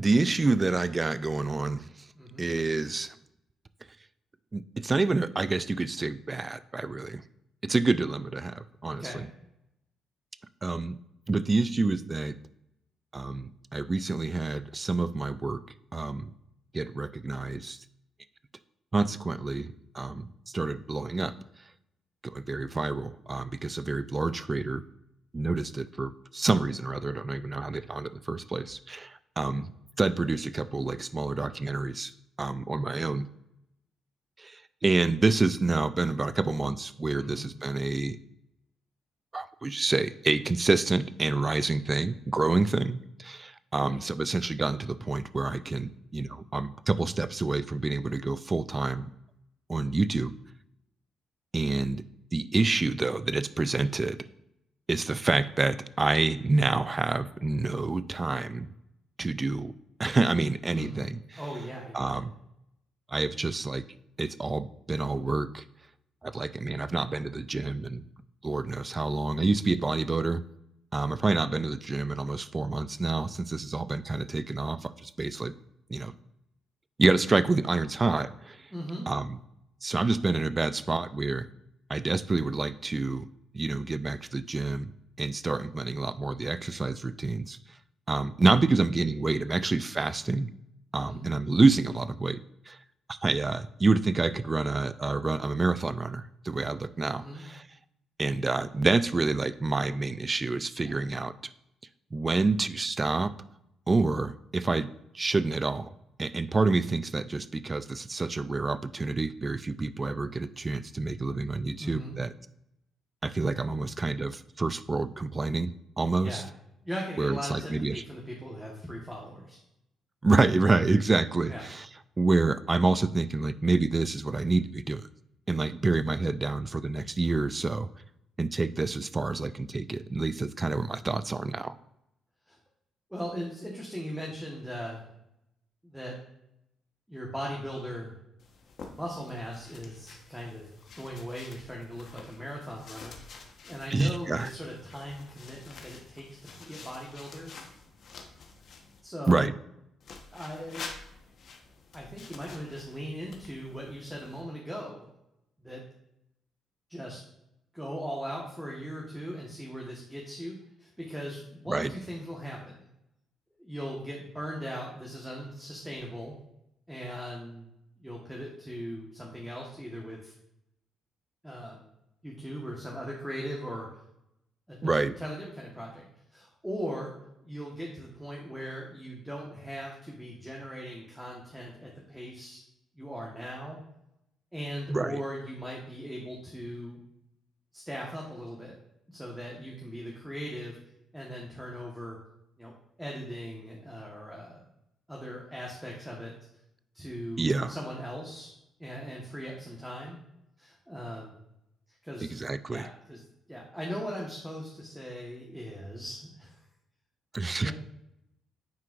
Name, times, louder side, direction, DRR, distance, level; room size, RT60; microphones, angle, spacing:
voice 1, 0.0-1.9 2.4-3.2 4.5-7.2 7.6-9.1 10.6-11.0 11.3-12.4 13.1-15.6 15.9-16.3 16.7-17.8 18.9-21.3 22.2-24.8 25.3-29.7 30.0-32.1 32.4-33.3 34.4-38.2 39.3-49.1 49.7-50.4 51.5-52.0 52.3-54.2 54.9-58.7 59.2-59.7 60.0-61.2 61.9-62.3 63.1-63.8 64.2-65.6 66.2-68.0 68.4-70.4 70.9-75.5 75.9-76.1 77.0-78.7 79.1-79.4 79.8-81.5 81.9-83.3 83.5-84.9 85.2-87.6 88.1-90.5 90.9-92.4 92.7-92.8 93.1-97.6 98.2-101.3 102.1-103.3 103.9-105.9 106.2-112.3 113.2-116.4 117.2-118.0 120.2-121.9 122.2-125.0 125.5-127.9 128.4-131.7 143.9-144.5 149.3-149.5 161.7-161.9 174.8-175.1 184.9-185.2 197.4-197.8 202.2-202.9 207.3-207.7, right 3 dB, 25° right, 15 dB, 0.3 m, -28 dB
voice 2, 2.1-2.5 9.0-9.2 37.2-37.5 43.8-44.0 60.7-61.1 61.4-62.2 78.7-79.1 91.1-91.3 97.1-97.5 100.8-101.0 111.8-112.2 116.2-116.4 116.8-119.6 121.5-121.6 132.5-132.6 133.1-135.0 135.8-136.2 137.1-138.1 138.9-140.7 140.9-147.5 149.0-149.5 150.3-150.9 151.9-155.1 155.6-155.8 156.9-157.2 157.7-162.8 163.6-166.3 166.9-167.7 168.0-170.3 171.4-171.8 172.2-173.9 174.7-174.9 175.2-176.1 176.3-177.1 177.4-182.6 182.9-183.8 184.5-187.0 187.7-188.7 189.1-190.8 191.1-192.2 192.6-192.7 193.0-194.6 195.1-196.3 196.9-198.5 198.8-200.2 200.6-201.3 202.0-202.3 202.7-203.2 203.5-206.6 207.6-207.7, equal, 5° right, -3 dB, 1.3 m, -39 dB
sound 1, 138.4-149.0 150.0-154.4, left 4 dB, 60° left, 1.1 m, -49 dB
9.4 x 4.5 x 2.5 m, 0.81 s
cardioid pair, 90°, 0 cm